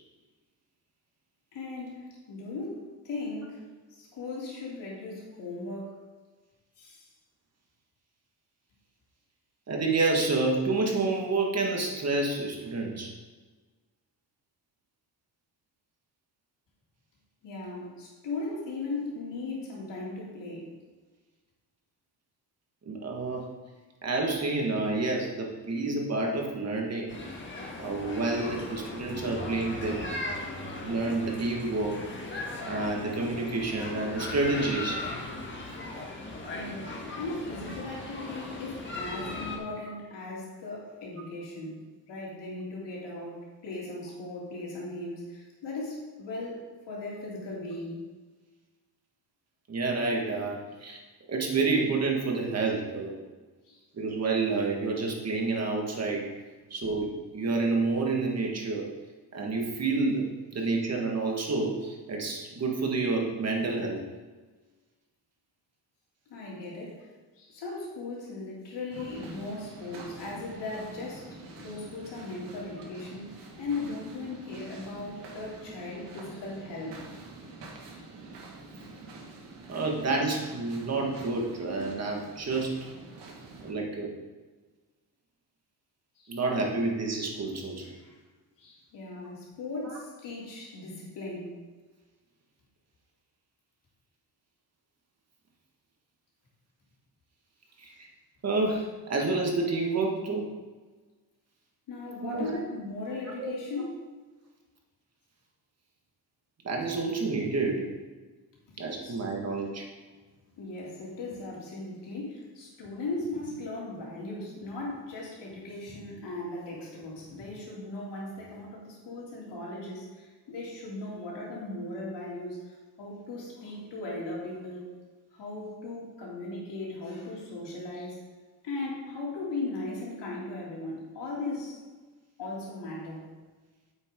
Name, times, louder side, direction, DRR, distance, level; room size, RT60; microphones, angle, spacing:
voice 1, 1.5-6.0 6.8-7.0 17.4-20.7 36.4-48.0 53.6-53.8 60.6-60.7 66.3-67.1 67.4-77.0 86.2-86.4 87.8-88.1 88.6-91.6 101.9-104.0 108.7-109.1 110.6-124.8 125.3-128.2 128.6-131.8 132.4-133.3, left 2 dB, 85° left, -4 dB, 3.3 m, -38 dB
voice 2, 9.7-13.1 22.9-23.5 24.0-27.1 27.8-30.1 30.8-32.0 32.7-35.1 49.7-51.0 51.3-53.1 53.9-56.3 56.7-58.9 59.3-64.0 79.7-82.8 83.6-84.1 86.3-87.8 89.8-89.9 97.8-98.1 98.4-100.4 102.2-102.5 103.4-103.5 106.6-107.9 108.8-109.9, right 3 dB, 40° right, 0 dB, 1.8 m, -29 dB
sound 1, 27.1-39.6, left 2 dB, 30° left, 1.6 m, -38 dB
Walking on beach sand, 68.9-83.7, right 3 dB, 90° right, 2.0 m, -47 dB
9.1 x 8.2 x 3.9 m, 1.3 s
wide cardioid pair, 145°, 41 cm